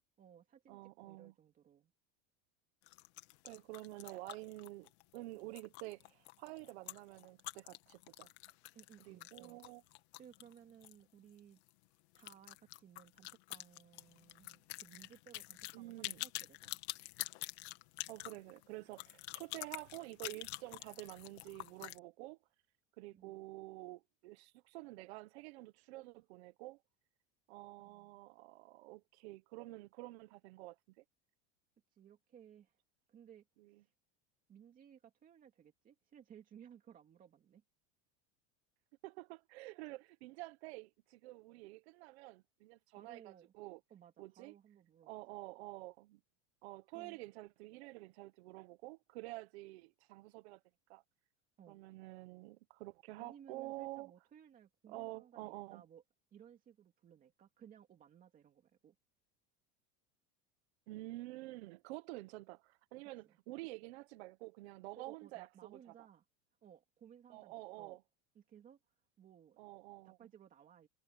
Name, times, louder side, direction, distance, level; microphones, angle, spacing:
voice 1, 0.2-1.9 8.7-9.6 10.1-11.6 12.1-16.8 23.1-23.4 27.8-28.2 31.9-32.8 33.1-33.9 34.5-37.6 42.9-43.5 43.9-45.1 46.9-47.2 51.6-51.8 53.2-56.0 56.3-58.9 63.2-63.3 65.0-66.3 66.6-68.0 68.3-69.6 70.0-70.9, right 9 dB, 25° right, 2.4 m, -60 dB
voice 2, 0.7-1.3 3.4-8.3 9.0-9.8 15.7-16.2 18.1-22.4 23.0-26.8 27.5-31.0 33.6-33.7 39.0-43.8 44.2-44.5 45.1-46.2 46.6-50.6 50.9-51.0 51.7-54.1 54.9-55.8 60.9-65.8 67.3-68.0 69.6-70.2, right 20 dB, 70° right, 1.3 m, -49 dB
sound 1, 2.8-11.0 11.3-11.4 11.7-11.8 12.2-22.0, left 20 dB, 75° left, 2.4 m, -47 dB
cardioid pair, 165°, 33 cm